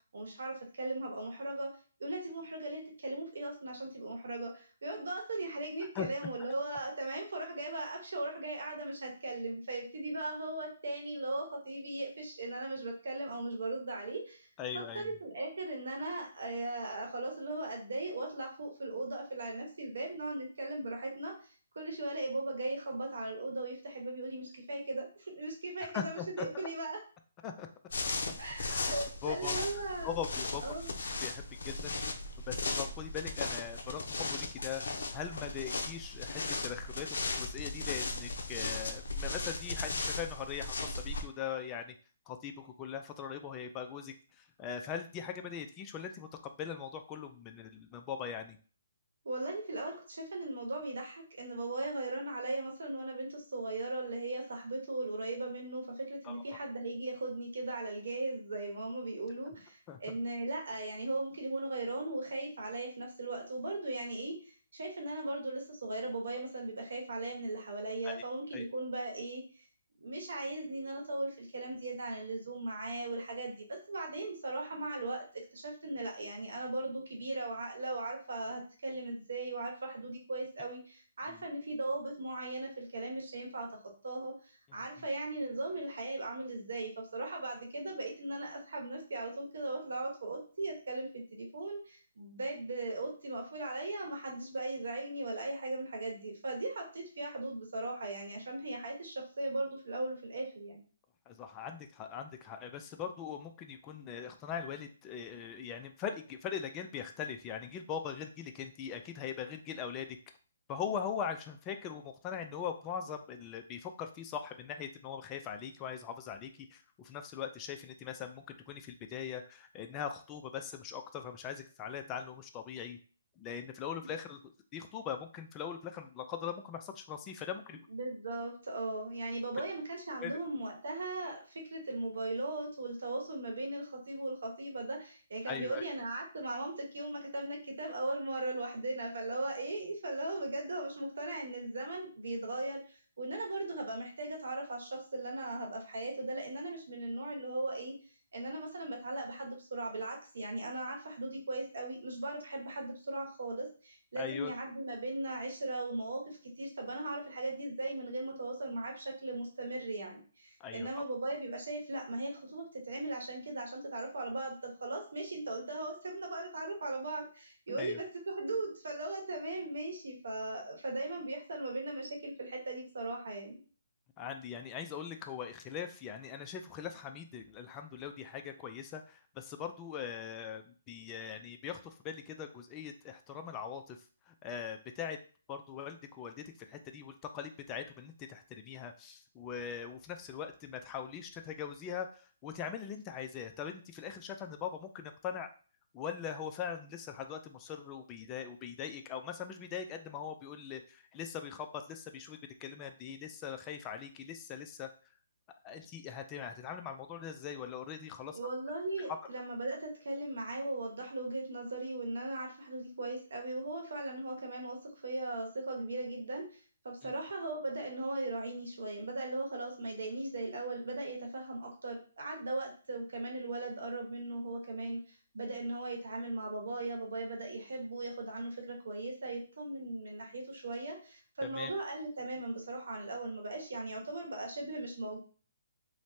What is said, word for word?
ومش هاعرف أتكلّم هابقى مُحرَجة، يقول لي: "أنتِ مُحرَجة ليه هتتكلّموا في إيه أصلًا عشان تبقوا مُحرَجة؟" ويقعد بقى أصلًا يحرجني بكلامه واللي هو تمام، فاروح جاية بقى قافشة واروح جاية قاعدة مش هاتكلّم، فيبتدي بقى هو التاني اللي هو خطيبي يقفش إن أنا مش باتكلّم أو مش بارُد عليه، أيوه، فاضطر أيوه. في الآخر إن أنا آآ خلاص اللي هو أتضايق وأطلع فوق في الأوضة أقفل على نَفْسي الباب، نقعد نتكلّم براحتنا، كل شوية ألاقي بابا جاي يخبّط على الأوضة ويفتح الباب يقول لي: "مش كفاية كده، مش كفاية كده مش هتقفلي بقى؟" بابا فاللي هو بابا بي بابا آه. بيحبِّك جدًا، بس ب خدي بالِك أنا برغم حُبّه ليكِ ده، هل ما ضايقكيش حتّة تدخُّلاته في الجزئية دي لإنِّك م مثلًا دي ح أنتِ شايفاها إنه حرية خاصة بيكِ وده يعني خطيبِك وكُلّها فترة قريّبة وهيبقى جوزِك، آآ فهل دي حاجة ما ضايقتكيش والّا أنتِ متقبّلة الموضوع كُلّه من ال من بابا يعني؟ والله في الأول كنت شايفة إن الموضوع بيضحّك، إن بابايا غيران عليّا مثلًا وأنا بنته الصغيّرة اللي هي صاحبته القريّبة منّه، ففكرة إن في آه. حد هييجي ياخدني كده على الجاهز زي ما هُم بيقولوا، إن لأ، يعني هو ممكن يكون غيران وخايف عليّا في نفس الوقت، وبرضه يعني إيه، شايف إن أنا برضه لسه صغيّرة، بابايا مثلًا بيبقى خايف عليّا من اللي حواليّا، أيوه، فممكن أيوه. يكون بقى إيه، مش عايزني إن أنا أطوّل في الكلام زيادة عن اللزوم معاه والحاجات دي، بس بعدين بصراحة مع الوقت اكتشفت إن لأ، يعني أنا برضه كبيرة وعاقلة وعارفة هاتكلّم إزاي وعارفة حدودي كويس أوي، إمم. عارفة إن في ضوابط معيّنة في الكلام مش هينفع أتخطاها، إمم، عارفة إمم. يعني نظام الحياة يبقى عامل إزاي، فبصراحة بعد كده بقيت إن أنا أسحب نفسي على طول كده وأطلع أقعد في أوضتي، أتكلّم في التليفون، باب أوضتي مقفول عليّا، ما حدّش بقى يزعجني ولا أي حاجة من الحاجات دي، فدي حطّيت فيها حدود بصراحة يعني، عشان هي حياتي الشخصية برضه في الأول وفي الآخر يعني. صح، صح، عندِك حق، عندِك حق، بس برضه ممكن يكون اقتناع الوالد آآ يعني فرق ج فرق الأجيال بيختلف، يعني جيل بابا غير جيلِك أنتِ، أكيد هيبقى غير جيل أولادِك، فهو هو علشان فاكر ومقتنع إن هو معظم اللي بيفكّر فيه صح من ناحية إن هو خايف عليكِ وعايز يحافظ عليكِ، وفي نفس الوقت شايف إن أنتِ مثلًا ممكن تكوني في البداية إنها خطوبة بس مش أكتر، فمش عايزِك تتعلّقي تعلُّق مش طبيعي، لإن في الأول وفي الآخر دي خطوبة، ممكن في الأول وفي الآخر لا قدر الله ممكن ما يحصلش نصيب، فده ممكن يكون بالضبط آه، يعني بابايا ما كانش عندهم وقتها فكرة الموبايلات والتواصل ما بين الخطيب والخطيبة ده، يعني كان أيوه، بيقول أيوه. لي: "أنا قعدت مع مامتِك يوم ما كتبنا الكتاب أول مرّة لوحدنا." فاللي هو إيه، فاللي هو بجد هو مش مقتنع إن الزمن بيتغيّر، وإن أنا برضه هابقى محتاجة أتعرّف على الشخص اللي أنا هابقى في حياته ده، لإن أنا مش من النوع اللي هو إيه، إن أنا مثلًا باتعلّق بحد بسرعة، بالعكس يعني أنا عارفة حدودي كويس أوي، مش باعرف أحب حد بسرعة خالص. لازم أيوه. يعدّي ما بيننا عِشرة ومواقف كتير، طَب أنا هاعرف الحاجات دي إزاي من غير ما أتواصل معاه بشكل مستمر يعني؟ أيوه إنّما طبعًا. بابايا بيبقى شايف لأ، ما هي الخطوبة بتتعمل عشان كده، عشان تتعرّفوا على بعض، طَب خلاص ماشي أنت قُلتها أهو، سيبنا بقى نتعرّف على بعض، يقول لي: أيوه. "بس في حدود." فاللي هو تمام ماشي، ف فدايمًا بيحصل ما بيننا مشاكل في الحتّة دي بصراحة يعني. عندي يعني عايز أقول لِك هو خلاف يعني أنا شايفه خلاف حميد الحمد لله ودي حاجة كويسة، بس برضه آآ بي يعني بيخطر في بالي كده جزئية احترام العواطف آآ بتاعة برضه والدِك ووالدتِك في الحتّة دي والتقاليد بتاعتهم إن أنتِ تحترميها و وفي نفس الوقت ما تحاوليش تتجاوزيها وتعملي اللي أنتِ عايزاه. طَب أنتِ في الآخر شايفة إن بابا ممكن يقتنع والّا هو فعلًا لسه لحد دلوقتي مُصِر وبيضا وبيضايقِك أو مثلًا مش بيضايقِك قد ما هو بيقول لسه بيخبّط، لسه بيشوفِك بتتكلّمي قد إيه، لسه خايف عليكِ، لسه، لسه أ أنتِ هت هتتعاملي مع الموضوع ده إزاي والّا already خلاص والله حَطَت لمّا بدأت أتكلّم معاه وأوضّح له وجهة نظري وإن أنا عارفة حدودي كويس أوي، وهو فعلًا هو كمان واثق فيّا ثقة كبيرة جدًا، إمم. فبصراحة هو بدأ إن هو يراعيني شوية، بدأ اللي هو خلاص ما يضايقنيش زي الأول، بدأ يتفهّم أكتر، عدّى وقت وكمان الولد قرّب منّه هو كمان بدأ إن هو يتعامل مع بابايا، بابايا بدأ يحبّه، ياخد عنّه فكرة كويسة، يتطمّن من ناحيته شوية، تمام. فالموضوع قَل تمامًا بصراحة عن الأول، ما بقاش يعني يعتبر بقى شِبه مش موجود.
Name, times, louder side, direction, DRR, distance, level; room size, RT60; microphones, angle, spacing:
voice 1, 0.1-1.7 2.0-14.5 14.7-21.3 21.7-27.0 28.4-30.1 30.6-30.9 49.2-64.4 64.7-69.4 70.0-83.7 84.0-84.3 84.7-100.8 127.9-142.8 143.2-147.9 148.3-173.6 208.3-216.6 216.8-235.2, right 2 dB, 75° right, 1 dB, 1.0 m, -38 dB
voice 2, 14.6-15.1 25.8-26.5 27.4-27.7 28.7-28.9 29.2-29.6 30.0-30.6 31.2-32.1 32.5-34.8 35.1-41.9 42.3-48.6 56.2-56.4 59.9-60.2 68.5-68.7 81.3-81.4 84.8-84.9 101.3-110.2 110.7-123.0 123.4-124.4 124.7-127.8 130.2-130.4 135.5-135.9 154.2-154.5 160.6-160.9 167.7-168.0 174.2-184.0 184.3-185.2 185.5-195.5 195.9-204.9 205.6-208.4 217.0-217.1 231.4-231.7, left 8 dB, 20° left, 6 dB, 0.3 m, -41 dB
sound 1, 27.9-41.2, left 3 dB, 75° left, 0.5 m, -37 dB
3.1 x 2.1 x 2.7 m, 0.40 s
hypercardioid pair, 160°, 0 cm